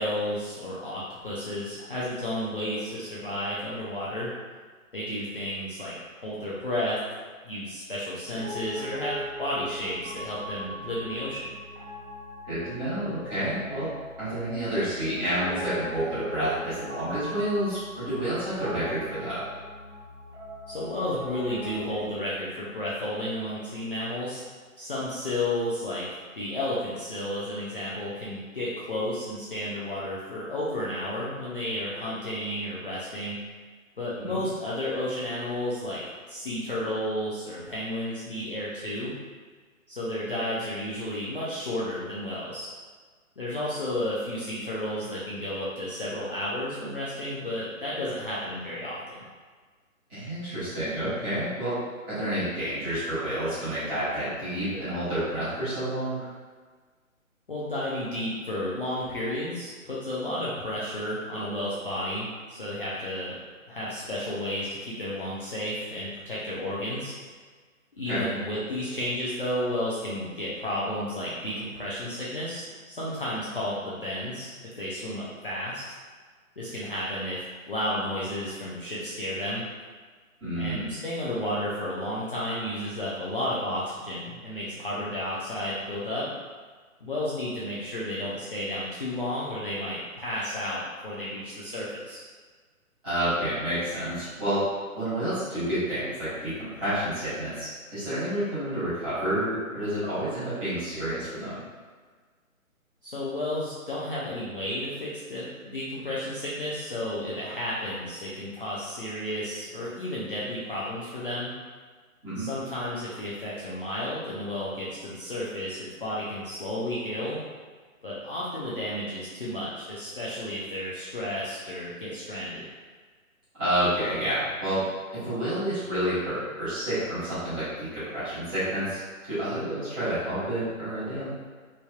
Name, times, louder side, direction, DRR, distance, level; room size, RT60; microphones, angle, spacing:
voice 1, 0.0-4.3 4.9-7.0 7.4-11.5 20.7-24.4 24.8-33.4 34.0-36.0 36.3-39.1 39.9-42.7 43.4-49.2 57.5-63.4 63.7-67.1 68.0-76.0 76.6-79.6 80.6-86.3 87.0-92.2 103.0-111.5 112.4-117.4 118.0-122.7, left 1 dB, 45° left, -8 dB, 0.4 m, -32 dB
Piano, 8.3-22.0, equal, 50° right, 1.3 m, -40 dB
voice 2, 12.4-13.9 14.2-19.4 34.2-34.4 50.1-51.8 52.1-56.2 68.1-68.2 80.4-80.9 93.0-94.7 94.9-101.6 112.2-112.5 123.6-124.8 125.1-131.3, right 1 dB, 10° right, -16 dB, 1.1 m, -29 dB
3.2 x 2.6 x 2.3 m, 1.5 s
figure-of-eight pair, 140°, 42 cm